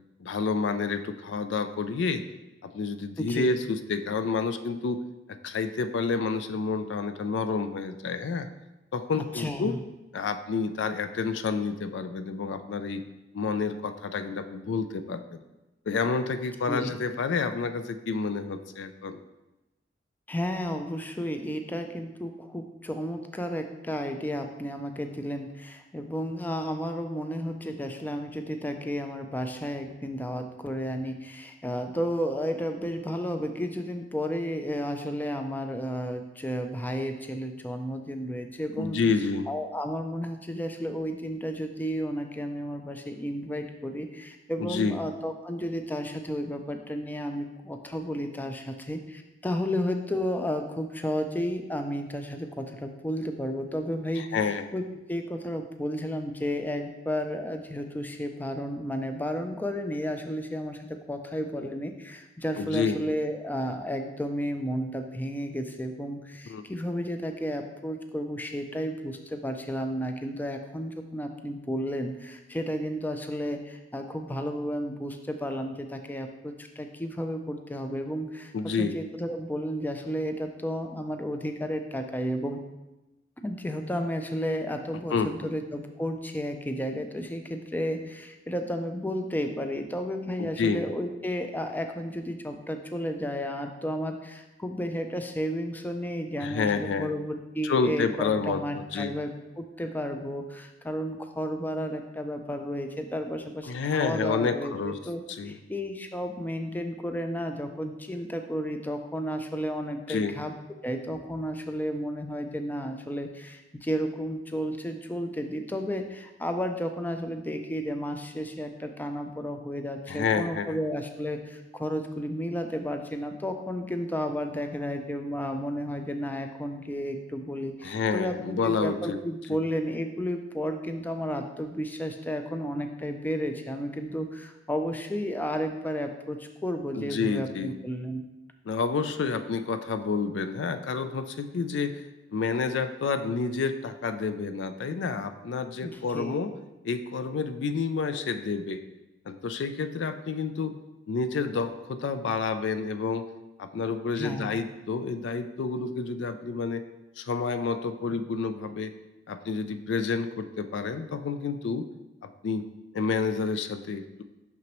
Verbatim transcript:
ভালো মানের একটু খাওয়া-দাওয়া করিয়ে আপনি যদি জি, ধীরে সুস্থে, কারণ মানুষ কিন্তু আ খাইতে পারলে মানুষের মনটা অনেকটা নরম হয়ে যায়, হ্যাঁ? তখন আচ্ছা, কিন্তু আপনি তার অ্যাটেনশন নিতে পারবেন এবং আপনার এই মনের কথাটা কিন্তু আপনি বলতে পারবেন। তো এমনটা কি করা জি। যেতে পারে? আপনার কাছে কি মনে হচ্ছে এখন? হ্যাঁ, অবশ্যই। এটা কিন্তু খুব চমৎকার একটা আইডিয়া আপনি আমাকে দিলেন এবং আ আমারও মনে হচ্ছে যে আসলে আমি যদি তাকে আমার বাসায় একদিন দাওয়াত করে আনি, আ তো এটা বেশ ভালো হবে। কিছুদিন পরেই এ আসলে আমার আ যে ভাইয়ের ছেলের জন্মদিন রয়েছে এবং জি, জি। আ আমার মনে হচ্ছে যে আসলে ওই দিনটা যদি ওনাকে আমি আমার বাসায় ইনভাইট করি এবং জি। আ তখন যদি তার সাথে ওই ব্যাপারটা নিয়ে আমি কথা বলি তার সাথে, তাহলে হয়তো আ খুব সহজেই আমি তার সাথে কথাটা বলতে পারবো। তবে ভাই হ্যাঁ, ওই যে কথাটা বলছিলাম যে একবার আ যেহেতু সে বারণ মানে বারণ করেনি, আসলে সে আমার সাথে কথাই বলেনি। যার ফলে জি। আসলে আ একদমই মনটা ভেঙে গেছে এবং হুম। কিভাবে যে তাকে অ্যাপ্রোচ করবো সেটাই বুঝতে পারছিলাম না। কিন্তু এখন যখন আপনি বললেন, সেটা কিন্তু আসলে আ খুব ভালোভাবে আমি বুঝতে পারলাম যে তাকে অ্যাপ্রোচটা কিভাবে করতে হবে এবং জি। আপনি যে কথাটা বললেন যে আসলে এটা তো আমার অধিকারের টাকাই এবং যেহেতু আমি আসলে এত হুম। বছর ধরে জব করছি একই জায়গায়, তো সেই ক্ষেত্রে এটা তো আমি বলতেই পারি। তবে ভাই জি। আসলে ওই যে আ এখন যদি জবটা চলে যায় আর তো আমার খুব বেশি একটা সেভিংস ও নেই যে আমি হ্যাঁ, আসলে হ্যাঁ। পরবর্তী এ চলতে পারার কয়েকটা মাস মতো। জি। সারভাইভ করতে পারবো। কারণ ঘর ভাড়ার একটা ব্যাপার রয়েছে, তার পাশাপাশি হ্যাঁ, হ্যাঁ, খাওয়া-দাওয়া অনেক রয়েছে। খরচ। তো জি, এইসব মেইনটেইন করে না যখন চিন্তা করি তখন আসলে জি। অনেকটাই ঘাবড়ে যাই। তখন আসলে মনে হয় যে না আসলে যেরকম চলছে চলতে দিই। তবে আবার যখন আসলে দেখি যে মাস শেষে একটা টানাপোড়া হয়ে যাচ্ছে, হ্যাঁ, হ্যাঁ। কোনোভাবে আসলে খরচগুলি মিলাতে পারছি না, তখন কিন্তু আবার দেখা যায় যে মা মনে হয় যে না এখন গিয়ে একটু বলি। হ্যাঁ, তবে আপনি যে বলা উচিত। ব্যাপারগুলি জি। বললেন এগুলির পর কিন্তু আমার আত্মবিশ্বাসটা এখন অনেকটাই বেড়েছে। আমি কিন্তু অবশ্যই আরেকবার অ্যাপ্রোচ করব জি, যেভাবে জি। আপনি বললেন। না, অবশ্যই আপনি কথা বলবেন, হ্যাঁ? কারণ হচ্ছে কি যে ম্যানেজার তো আর নিজের টাকা দেবে না, তাই না? আপনার যে জি, কর্ম, এই কর্মের বিনিময় সে দেবে। আ তো সেই ক্ষেত্রে আপনি কিন্তু নিজের দক্ষতা বাড়াবেন এবং আপনার উপরে যে হ্যাঁ, দায়িত্ব, এই দায়িত্বগুলোকে যদি আপনি মানে সময় মতো পরিপূর্ণভাবে আপনি যদি প্রেজেন্ট করতে পারেন, তখন কিন্তু আপনি এ ম্যানেজারের সাথে একটু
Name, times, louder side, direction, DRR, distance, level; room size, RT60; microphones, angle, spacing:
voice 1, 0.2-2.2 2.6-5.0 5.3-8.5 8.9-9.8 10.1-13.0 13.3-15.4 15.9-19.2 38.8-39.5 44.6-45.0 54.2-54.6 62.6-63.0 66.5-66.6 78.5-79.0 85.1-85.3 90.4-90.8 96.4-97.1 97.6-99.2 103.7-105.0 105.3-105.6 110.1-110.3 120.1-120.8 127.8-129.2 129.5-129.6 136.9-137.7 138.7-142.0 142.3-146.5 146.8-148.8 149.3-150.8 151.1-153.3 153.6-156.8 157.2-158.9 159.3-161.8 162.2-162.6 162.9-164.2, left 4 dB, 80° left, 10 dB, 0.4 m, -29 dB
voice 2, 3.2-3.5 9.1-9.8 16.7-17.0 20.3-39.0 39.5-54.4 54.7-54.8 55.1-78.5 78.8-82.6 83.4-110.6 110.8-138.3 145.8-146.4 154.2-154.5, equal, 10° left, 5 dB, 0.4 m, -32 dB
6.0 x 5.9 x 3.0 m, 1.0 s
head